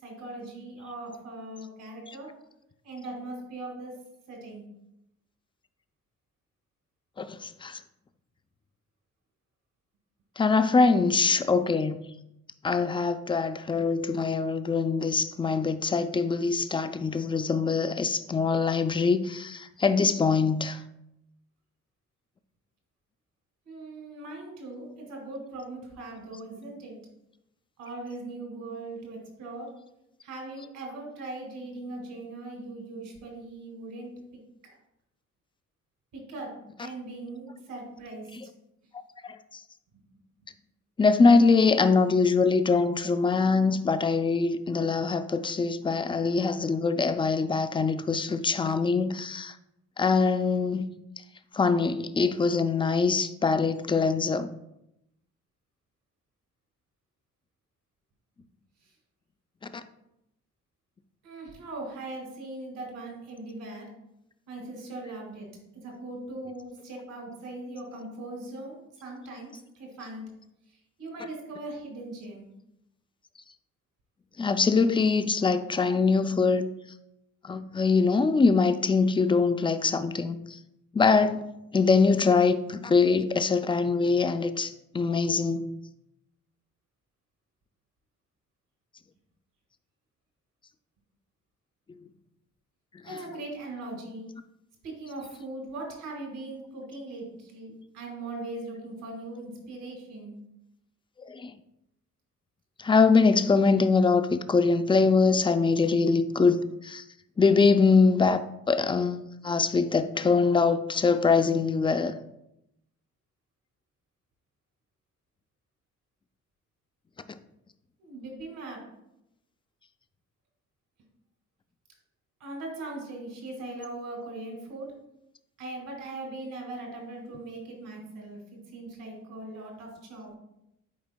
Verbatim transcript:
psychology of uh, character and the atmosphere of this setting. Tana French. Okay. I'll have to add her to my ever-growing list. My bedside table is starting to resemble a small library at this point. Hmm, mine too. It's a good problem to have, though, isn't it? Always new world to explore. Have you ever tried reading a genre you usually wouldn't pick pick up and being surprised? Definitely, I'm not usually drawn to romance, but I read The Love Hypothesis by Ali Hazelwood a while back, and it was so charming and funny. It was a nice palate cleanser. Mm, oh, I have seen that one everywhere. My sister loved it. It's a good to step outside your comfort zone. Sometimes I find you might discover a hidden gem. Absolutely, it's like trying new food. Uh, you know, you might think you don't like something, but then you try it, prepare it a certain way, and it's amazing. That's a great analogy. Speaking of food, what have you been cooking lately? I'm always looking for new inspiration. I've been experimenting a lot with Korean flavors. I made a really good bibimbap uh, last week that turned out surprisingly well. Bibimbap. Uh, that sounds delicious. I love uh, Korean food. I but I have been never attempted to make it myself. It seems like a lot of job.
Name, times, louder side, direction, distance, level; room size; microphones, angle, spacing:
voice 1, 0.0-2.3 2.8-4.0 4.3-4.6 23.6-27.0 27.8-29.8 30.2-34.4 36.1-38.4 39.9-40.0 61.2-63.9 64.5-70.3 71.0-72.4 93.1-94.3 94.8-100.4 118.0-118.9 122.4-125.0 125.6-130.4, right 2 dB, 85° right, 2.2 m, -40 dB
voice 2, 7.2-7.8 10.4-12.0 12.6-20.8 39.2-39.6 41.0-49.5 50.0-50.9 51.5-54.5 74.4-76.7 77.4-80.6 80.9-85.8 101.2-101.5 102.8-107.0 107.4-112.2, left 4 dB, 15° left, 0.4 m, -23 dB
10.5 x 4.4 x 2.2 m
cardioid pair, 90°, 30 cm